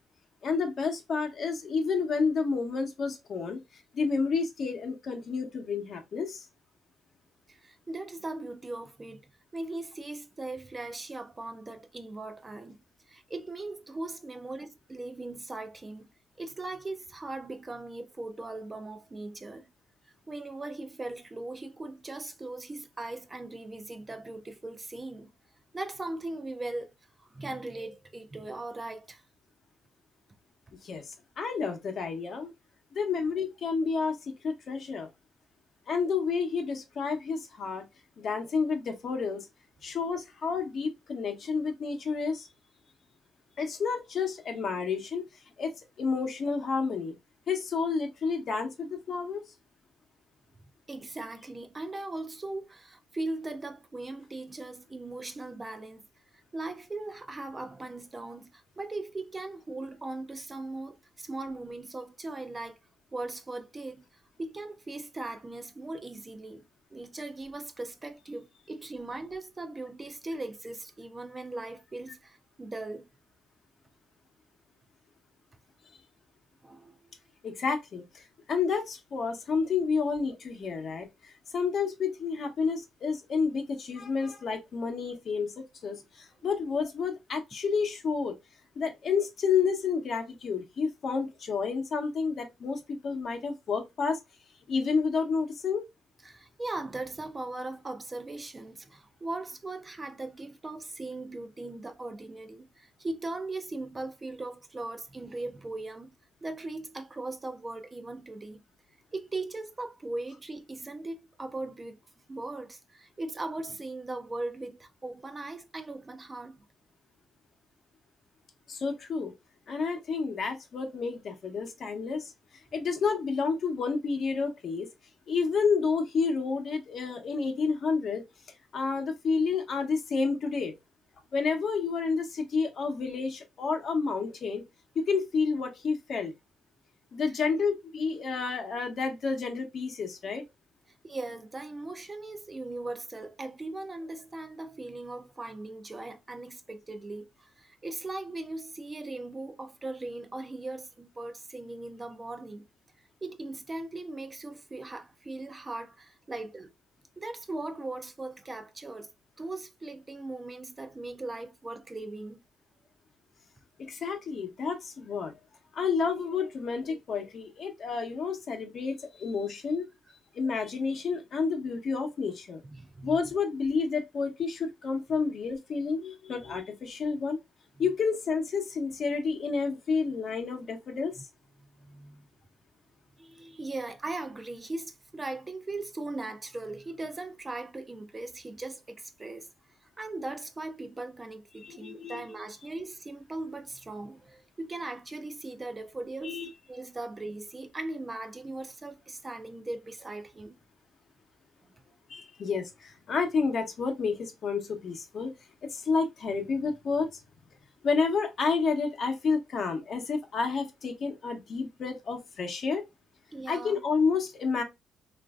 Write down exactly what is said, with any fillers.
And the best part is, even when the moments was gone, the memory stayed and continued to bring happiness. That's the beauty of it. When he sees the flashy upon that inward eye, it means those memories live inside him. It's like his heart become a photo album of nature. Whenever he felt low, he could just close his eyes and revisit the beautiful scene. That's something we well can relate it to. All right. Yes, I love that idea. The memory can be our secret treasure. And the way he described his heart dancing with daffodils shows how deep connection with nature is. It's not just admiration, it's emotional harmony. His soul literally danced with the flowers. Exactly, and I also feel that the poem teaches emotional balance. Life will have up and downs, but if we can hold on to some more small moments of joy, like words for death, we can face sadness more easily. Nature gives us perspective. It reminds us the beauty still exists even when life feels dull. Exactly. And that's what something we all need to hear, right? Sometimes we think happiness is in big achievements like money, fame, success, but Wordsworth actually showed that in stillness and gratitude, he found joy in something that most people might have worked past even without noticing. Yeah, that's the power of observations. Wordsworth had the gift of seeing beauty in the ordinary. He turned a simple field of flowers into a poem that reads across the world even today. It teaches the poetry isn't it about big words, it's about seeing the world with open eyes and open heart. So true. And I think that's what makes Daffodils timeless. It does not belong to one period or place. Even though he wrote it uh, in eighteen hundred, uh, the feeling are the same today. Whenever you are in the city, a village, or a mountain, you can feel what he felt. The gentle pe- uh, uh, that the gentle peace is, right? Yes, the emotion is universal. Everyone understands the feeling of finding joy unexpectedly. It's like when you see a rainbow after rain or hear birds singing in the morning. It instantly makes you feel, ha- feel heart lighter. That's what Wordsworth captures. Those fleeting moments that make life worth living. Exactly, that's what I love about romantic poetry. It, uh, you know, celebrates emotion, imagination, and the beauty of nature. Wordsworth believed that poetry should come from real feeling, not artificial one. You can sense his sincerity in every line of daffodils. Yeah, I agree. His writing feels so natural. He doesn't try to impress, he just expresses. And that's why people connect with him. The imaginary is simple but strong. You can actually see the daffodils, feel the breezy, and imagine yourself standing there beside him. Yes, I think that's what makes his poem so peaceful. It's like therapy with words. Whenever I read it, I feel calm, as if I have taken a deep breath of fresh air. I can Yeah, almost imagine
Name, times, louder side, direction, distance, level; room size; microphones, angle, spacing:
voice 1, 0.4-3.6 3.9-6.5 30.8-32.5 32.9-35.1 35.9-37.9 38.2-39.5 39.8-42.5 43.6-45.2 45.6-47.1 47.5-49.4 77.4-78.2 78.5-88.3 88.8-94.2 94.7-95.9 118.7-119.3 119.7-122.3 122.7-124.9 125.3-128.2 128.7-130.7 131.3-134.6 134.9-136.3 137.1-140.4 163.8-165.3 165.7-169.8 170.3-172.6 173.0-177.4 177.8-181.2 191.6-192.2 196.2-196.5 202.1-205.3 205.6-207.2 207.8-212.8 213.5-214.6, left 5 dB, 55° left, 0.8 m, -30 dB
voice 2, 7.5-9.2 9.5-12.8 13.1-16.1 16.4-19.7 20.3-25.3 25.7-26.9 27.2-29.2 50.9-56.0 56.3-62.8 63.1-64.0 64.4-66.6 66.9-73.1 76.6-77.0 96.2-106.1 106.4-108.6 109.1-112.0 112.3-116.6 137.5-137.6 141.0-152.7 153.2-156.7 157.2-159.1 159.4-162.4 166.9-167.0 172.7-173.2 181.8-182.2 183.2-189.5 189.8-200.5 213.3-213.8, right 2 dB, 25° right, 0.4 m, -39 dB
3.2 x 2.5 x 2.3 m
cardioid pair, 90°, 0 cm